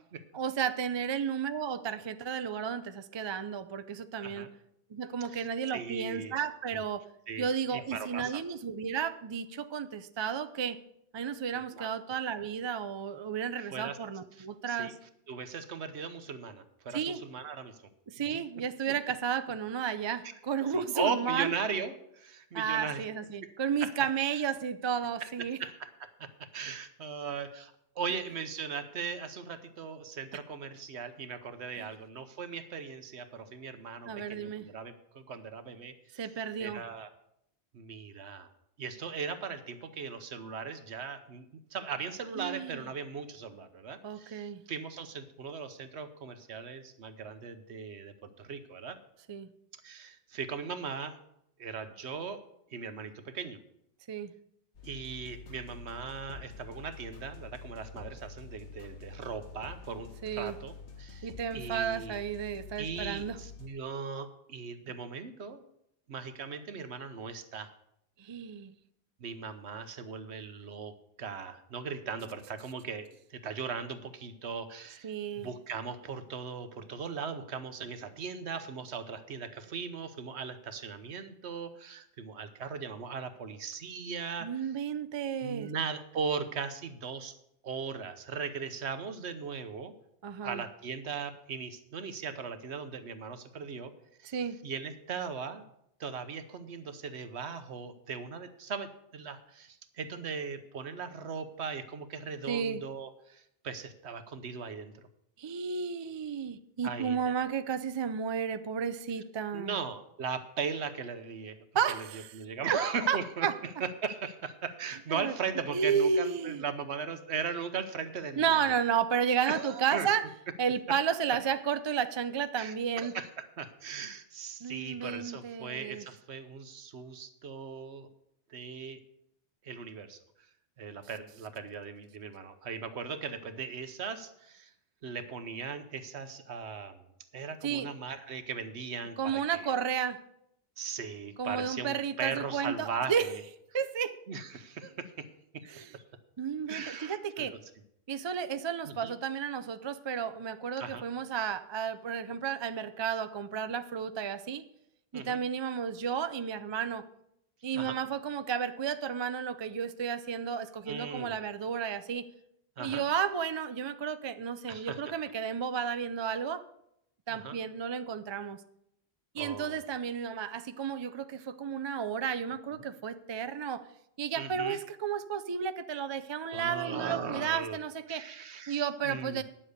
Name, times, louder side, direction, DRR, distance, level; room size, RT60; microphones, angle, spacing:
voice 1, 0.3-4.5 4.9-7.0 7.4-10.8 11.1-14.9 16.9-17.2 18.1-21.5 22.5-25.6 31.7-31.9 34.1-34.7 36.1-36.8 42.4-42.8 44.0-44.6 49.3-49.5 54.1-54.3 60.2-60.5 61.2-63.4 68.2-68.7 75.0-75.5 84.4-85.7 90.2-90.6 94.3-94.6 102.5-102.8 105.4-109.8 111.7-112.3 112.6-112.8 113.1-113.5 115.1-115.3 115.7-116.6 118.4-120.3 120.6-123.1 124.6-126.0 137.6-137.9 139.2-140.2 141.4-143.3 143.7-144.2 145.7-145.9 146.4-147.5 148.1-154.6 155.1-157.0 157.6-162.3 162.8-166.6 167.3-168.6 169.3-173.8 174.2-178.3 178.7-179.4, right 7 dB, 40° right, 11 dB, 0.4 m, -32 dB
voice 2, 5.2-6.4 7.3-8.4 11.7-11.9 13.7-14.0 14.3-14.9 15.3-17.8 18.2-18.4 18.9-19.0 20.2-20.3 20.7-23.0 23.8-23.9 24.3-24.4 25.2-25.3 25.6-36.2 36.6-37.1 37.7-38.5 38.8-49.0 49.8-51.2 51.6-52.4 52.7-53.6 54.8-60.7 61.0-62.2 62.8-65.6 66.1-67.7 69.2-84.7 85.4-87.4 87.6-89.9 90.4-93.9 94.2-94.4 94.6-95.7 96.0-105.1 106.8-107.3 109.5-118.7 119.5-120.1 122.6-128.1 128.5-129.0 129.6-130.2 130.8-134.7 135.0-137.0 137.3-139.7 140.8-143.4 144.3-145.3 145.5-146.0 146.7-147.6 148.8-149.2 150.8-151.0 155.1-155.4 157.7-158.0 160.9-161.4 162.8-163.1 164.7-165.1 167.3-167.6 169.4-169.8 172.8-172.9 174.4-174.8 176.5-177.8 178.1-179.4, right 6 dB, 80° right, 10 dB, 1.2 m, -38 dB
Action Background Music, 54.7-63.7, left 5 dB, 85° left, 1.8 m, -47 dB
10.0 x 7.4 x 6.5 m, 0.77 s
omnidirectional pair, 1.1 m